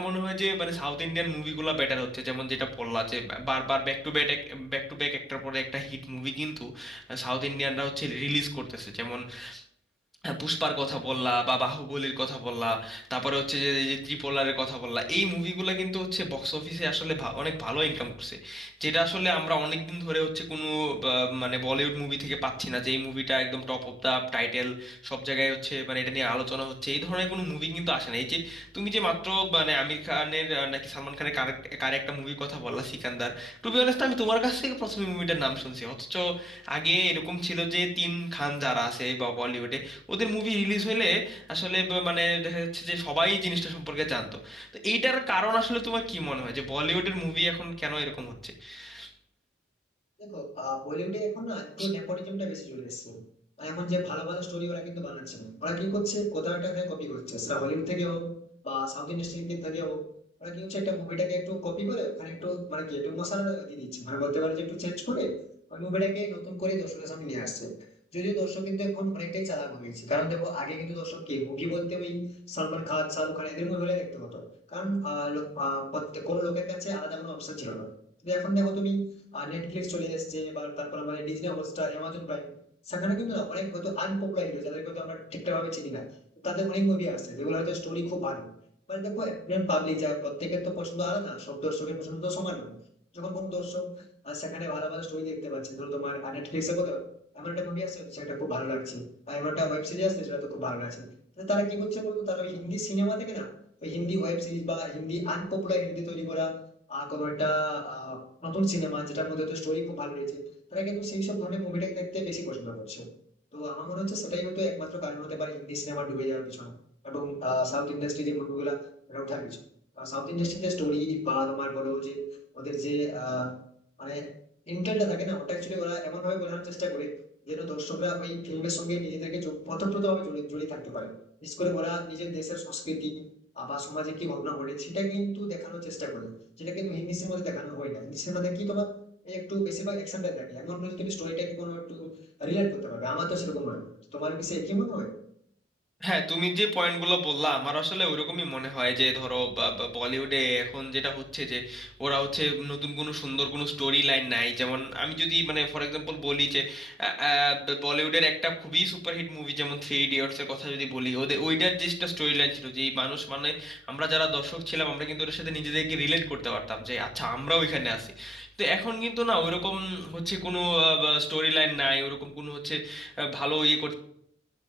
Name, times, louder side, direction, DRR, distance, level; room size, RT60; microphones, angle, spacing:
voice 1, 0.0-9.6 10.2-31.5 31.8-49.1 51.8-51.9 146.0-173.9, equal, ahead, 1 dB, 2.0 m, -29 dB
voice 2, 50.2-53.2 53.6-60.1 60.4-65.4 65.7-67.8 68.1-77.9 78.2-82.6 82.9-86.1 86.4-88.5 88.9-92.8 93.1-101.1 101.4-106.6 106.9-113.1 113.5-116.8 117.0-119.6 120.0-123.6 124.0-124.3 124.7-133.3 133.6-145.2, equal, 35° left, 1 dB, 2.9 m, -32 dB
11.5 x 9.5 x 3.5 m, 0.64 s
head